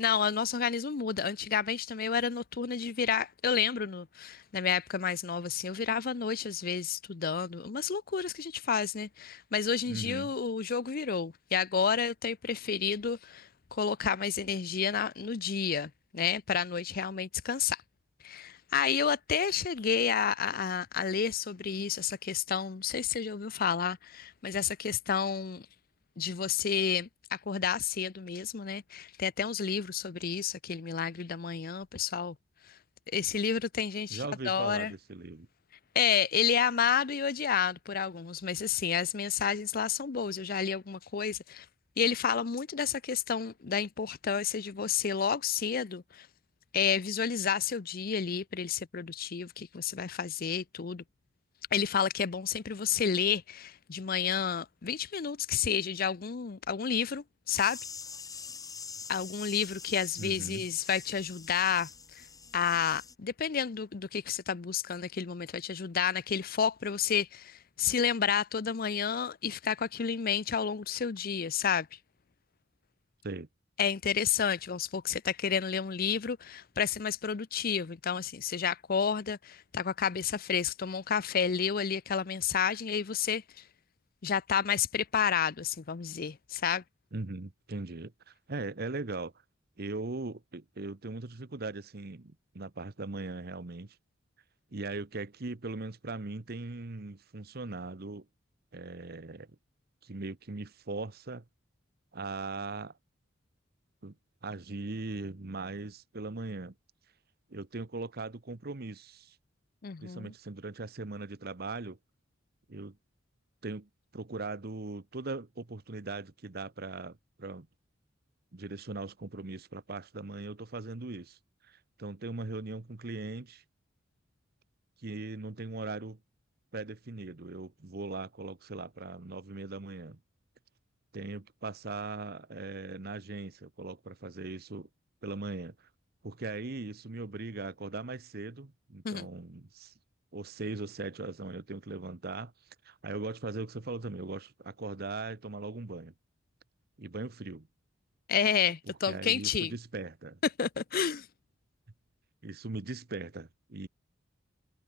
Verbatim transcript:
Não, o nosso organismo muda. Antigamente também eu era noturna de virar. Eu lembro no- na minha época mais nova, assim, eu virava à noite às vezes estudando. Umas loucuras que a gente faz, né? Mas hoje em dia Uhum. o, o jogo virou. E agora eu tenho preferido colocar mais energia na- no dia, né? Para a noite realmente descansar. Aí eu até cheguei a, a, a a ler sobre isso, essa questão. Não sei se você já ouviu falar, mas essa questão de você acordar cedo mesmo, né? Tem até uns livros sobre isso, aquele Milagre da Manhã, pessoal. Esse livro tem gente Já que ouvi falar adora. desse livro. É, ele é amado e odiado por alguns, mas assim, as mensagens lá são boas. Eu já li alguma coisa e ele fala muito dessa questão da importância de você logo cedo é, visualizar seu dia ali para ele ser produtivo, o que que você vai fazer e tudo. Ele fala que é bom sempre você ler de manhã vinte minutos que seja de algum, algum livro, sabe? Algum livro que às Uhum. vezes vai te ajudar a, dependendo do, do que que você está buscando naquele momento, vai te ajudar naquele foco para você se lembrar toda manhã e ficar com aquilo em mente ao longo do seu dia, sabe? Sei. É interessante, vamos supor que você está querendo ler um livro para ser mais produtivo. Então, assim, você já acorda, tá com a cabeça fresca, tomou um café, leu ali aquela mensagem, e aí você já está mais preparado, assim, vamos dizer, sabe? Uhum. Entendi. É, é legal. Eu, eu tenho muita dificuldade, assim, na parte da manhã, realmente. E aí, o que é que, pelo menos para mim, tem funcionado, é, que meio que me força a agir mais pela manhã. Eu tenho colocado compromissos, Uhum, principalmente assim, durante a semana de trabalho, eu tenho procurado toda oportunidade que dá para direcionar os compromissos para a parte da manhã, eu estou fazendo isso. Então, tem uma reunião com o cliente que não tem um horário pré-definido. Eu vou lá, coloco, sei lá, para nove e meia da manhã. Tenho que passar, eh, na agência, eu coloco para fazer isso pela manhã. Porque aí isso me obriga a acordar mais cedo, então, s- ou seis ou sete horas da manhã eu tenho que levantar. Aí eu gosto de fazer o que você falou também, eu gosto de acordar e tomar logo um banho. E banho frio, é, eu porque tomo aí isso quentinho. desperta. Isso me desperta.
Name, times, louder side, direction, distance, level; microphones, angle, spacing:
voice 1, 0.0-17.8 18.2-25.6 26.2-32.4 32.7-32.8 33.1-34.9 35.9-41.7 42.0-46.3 46.7-51.0 51.7-57.8 59.1-62.2 62.5-71.9 73.8-83.6 84.2-86.8 109.8-110.3 139.0-139.3 148.3-149.7 150.6-151.3, left 7 dB, 50° left, 0.6 m, -30 dB
voice 2, 9.9-10.3 34.1-35.5 60.2-60.7 73.2-73.5 87.1-89.3 89.8-94.0 94.7-98.3 98.7-99.5 100.0-101.4 102.1-102.9 104.0-104.2 104.4-106.7 107.5-109.4 110.0-112.0 112.7-113.0 113.6-117.7 118.5-121.4 121.6-123.6 125.0-126.2 126.7-130.2 131.1-134.9 135.2-135.8 136.2-139.9 140.3-142.5 142.8-146.1 147.0-147.7 149.1-150.4 152.4-153.9, right 3 dB, 55° right, 1.1 m, -39 dB
sound 1, 57.5-63.1, left 5 dB, 20° left, 1.7 m, -45 dB
head